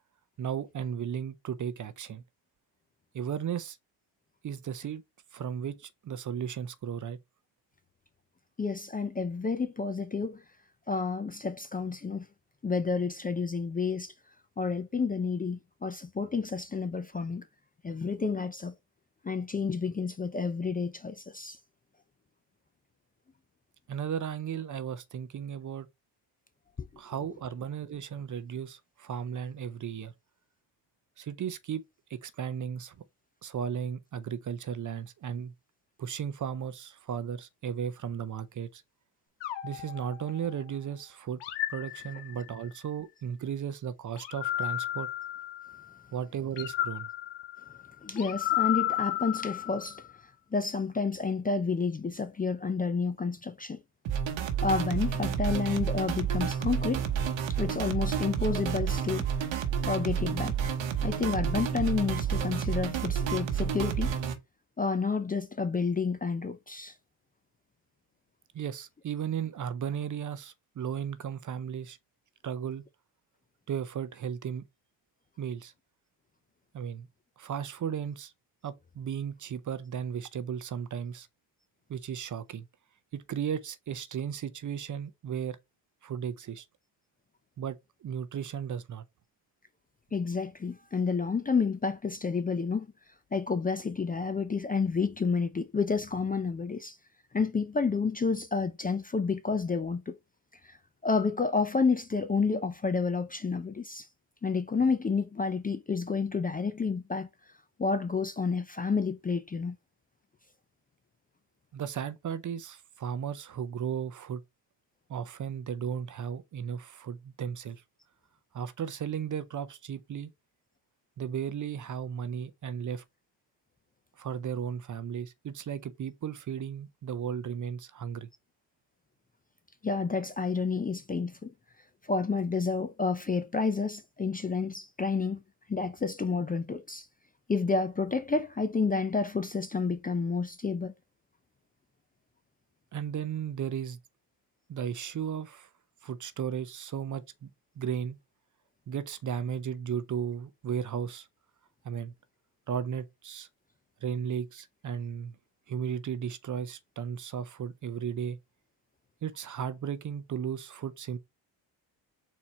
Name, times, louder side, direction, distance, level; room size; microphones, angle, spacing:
voice 1, 0.4-2.2 3.1-3.8 4.4-5.0 5.3-7.2 23.9-25.9 27.0-30.1 31.2-31.8 32.1-32.9 33.4-35.5 36.0-38.8 39.6-41.4 41.7-45.1 46.1-47.1 68.5-72.0 72.4-72.8 73.7-74.6 75.4-75.7 76.7-77.1 77.4-78.3 78.6-81.3 81.9-82.7 83.1-85.6 86.0-86.7 87.6-89.0 111.7-114.4 115.1-117.8 118.5-120.3 121.2-123.0 124.2-128.3 142.9-144.0 144.7-145.7 146.0-147.5 147.8-148.2 148.9-151.3 151.8-152.1 152.7-153.5 154.0-155.4 155.7-158.4 159.2-161.2, right 8 dB, 40° right, 0.6 m, -35 dB
voice 2, 8.6-10.4 10.9-12.3 12.6-14.1 14.6-17.4 17.8-18.7 19.2-21.6 26.8-26.9 48.0-50.0 50.5-53.8 54.6-57.1 57.6-59.3 59.9-60.7 61.0-64.1 64.8-66.9 90.1-92.9 93.3-97.0 97.3-100.2 100.6-100.8 101.0-104.1 104.4-107.3 107.8-109.8 129.8-131.5 132.1-135.4 135.7-137.1 137.5-140.9, left 4 dB, 20° left, 0.4 m, -30 dB
sound 1, 39.4-40.8 41.4-42.7 44.2-45.9 46.6-50.1, left 14 dB, 65° left, 0.7 m, -33 dB
sound 2, 54.0-64.3, right 7 dB, 75° right, 1.0 m, -30 dB
4.3 x 2.8 x 4.4 m
cardioid pair, 70°, 47 cm